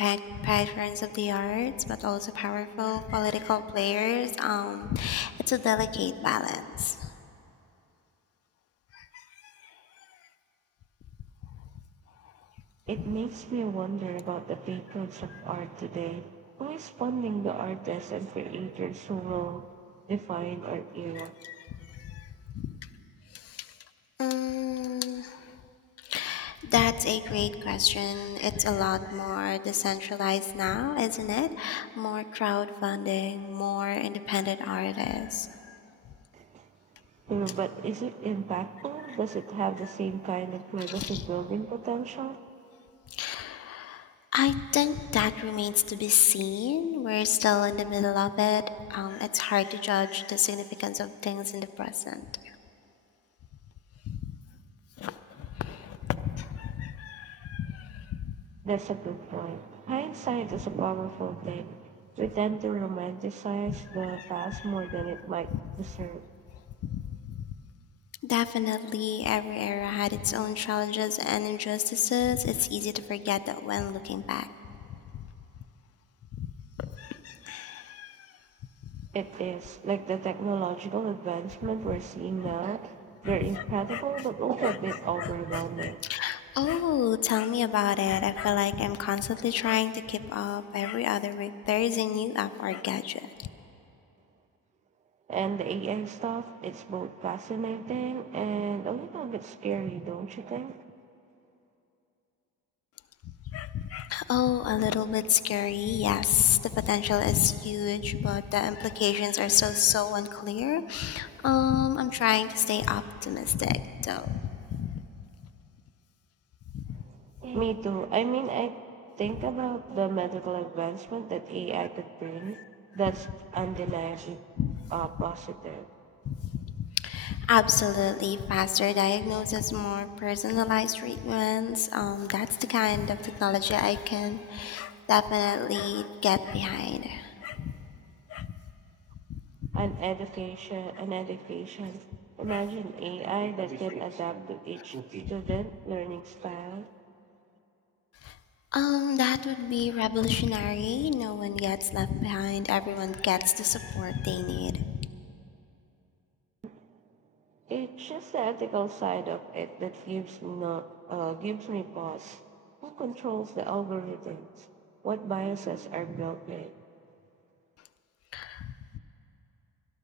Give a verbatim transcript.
pat- patrons of the arts, but also powerful political players. Um, it's a delicate balance. It makes me wonder about the patrons of art today. Who is funding the artists and creators who will define our era? Mm, that's a great question. It's a lot more decentralized now, isn't it? More crowdfunding, more independent artists. Uh, But is it impactful? Does it have the same kind of legacy building potential? I think that remains to be seen. We're still in the middle of it. Um, it's hard to judge the significance of things in the present. That's a good point. Hindsight is a powerful thing. We tend to romanticize the past more than it might deserve. Definitely, every era had its own challenges and injustices. It's easy to forget that when looking back. It is like the technological advancement we're seeing now. They're incredible, but also a bit overwhelming. Oh, tell me about it. I feel like I'm constantly trying to keep up. Every other week, there is a new app or gadget. And the A I stuff, it's both fascinating and a little bit scary, don't you think? Oh, a little bit scary. Yes, the potential is huge, but the implications are so so unclear. Um, I'm trying to stay optimistic, though. Me too. I mean, I think about the medical advancement that A I could bring. That's undeniably uh, positive. Absolutely, faster diagnosis, more personalized treatments. Um, that's the kind of technology I can definitely get behind. And education, and education. Imagine A I that can adapt to each student learning style. Um, that would be revolutionary. No one gets left behind. Everyone gets the support they need. It's just the ethical side of it that gives me not, uh, gives me pause. Who controls the algorithms? What biases are built in?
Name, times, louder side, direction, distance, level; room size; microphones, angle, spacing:
voice 1, 0.0-7.1 8.9-9.2 9.6-9.7 15.3-15.4 21.2-22.3 22.5-22.8 23.3-23.7 24.2-25.6 26.0-35.8 40.9-41.3 43.1-48.6 48.9-52.6 54.1-54.3 55.0-58.4 63.7-63.8 64.2-65.1 65.5-65.6 66.8-67.4 68.2-74.5 74.9-75.3 76.4-76.5 76.8-78.3 81.9-82.0 82.4-82.5 83.2-83.6 83.9-84.2 84.6-93.5 103.5-115.0 116.7-117.0 124.6-124.9 126.2-137.7 138.3-138.5 139.3-139.4 139.7-139.9 142.4-142.6 145.5-145.6 148.2-148.4 148.7-155.1 168.3-169.0, left 11 dB, 45° left, 0.5 m, -29 dB
voice 2, 12.9-19.7 20.1-21.3 36.3-36.7 37.3-42.5 58.6-65.5 65.8-66.2 79.1-86.0 95.3-100.8 117.0-122.6 122.9-124.4 124.9-125.9 139.7-142.1 142.4-146.9 156.6-156.8 157.7-162.4 162.8-164.7 165.0-166.7, right 7 dB, 20° right, 0.3 m, -33 dB
12.5 x 11.5 x 6.5 m
cardioid pair, 90°, 35 cm